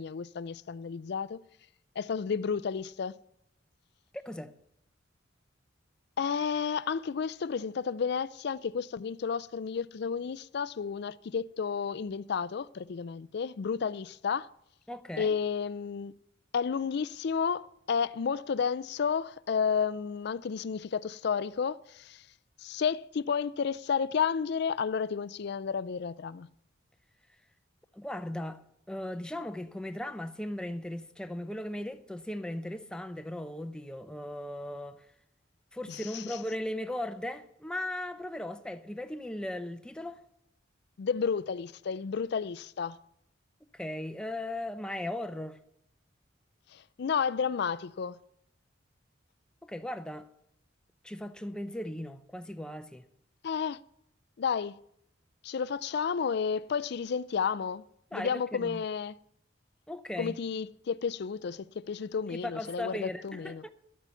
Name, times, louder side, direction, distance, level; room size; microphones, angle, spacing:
voice 1, 0.0-1.4 2.0-3.1 6.2-14.5 15.2-16.1 16.5-22.2 22.6-26.5 35.9-36.2 41.0-43.0 46.7-48.2 53.4-53.8 54.4-54.8 55.4-57.8 58.1-59.1 60.2-63.6, left 6 dB, 60° left, 0.4 m, -31 dB
voice 2, 4.1-4.5 14.9-15.4 27.9-28.6 28.9-35.0 35.7-40.2 43.7-45.6 49.6-50.3 51.0-53.0 58.1-58.8 59.9-60.4 62.3-63.7, left 1 dB, 5° left, 0.6 m, -37 dB
12.0 x 9.1 x 6.9 m
head